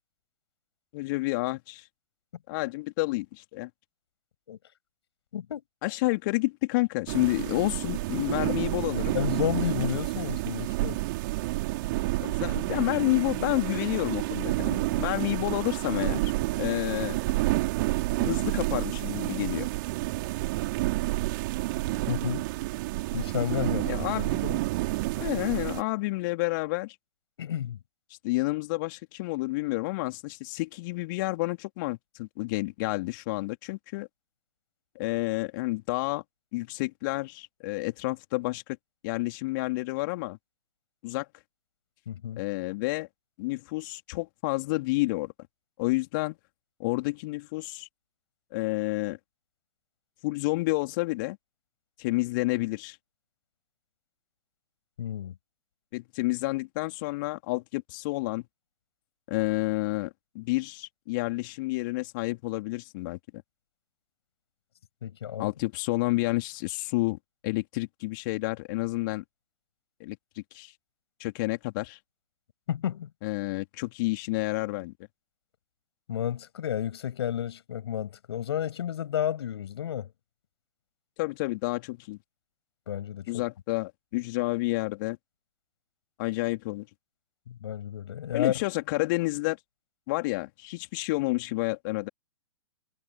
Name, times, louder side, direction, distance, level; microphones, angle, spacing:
voice 1, 0.9-1.9 2.5-3.7 5.8-9.2 12.2-16.3 16.6-17.2 18.2-19.7 23.8-24.4 25.2-26.9 28.2-34.1 34.9-36.2 36.5-38.8 39.0-40.4 41.0-41.3 42.4-43.1 43.4-45.3 45.8-46.3 46.8-47.9 48.5-49.2 50.2-51.4 52.0-53.0 55.9-58.4 59.3-63.2 65.4-67.2 67.4-69.2 70.0-70.7 71.2-72.0 73.2-74.9 81.2-82.2 83.3-85.2 86.2-86.8 88.3-89.6 90.1-92.1, left 22 dB, 45° left, 2.9 m, -30 dB
sound 1, 7.1-25.8, right 20 dB, 45° right, 4.1 m, -29 dB
voice 2, 9.1-11.0 22.1-22.4 23.1-24.1 24.4-24.6 27.4-27.8 42.1-42.4 55.0-55.3 65.0-65.5 72.7-73.1 76.1-80.1 82.9-83.4 87.5-88.6, left 10 dB, 60° left, 6.4 m, -31 dB
figure-of-eight pair, 110°, 15 cm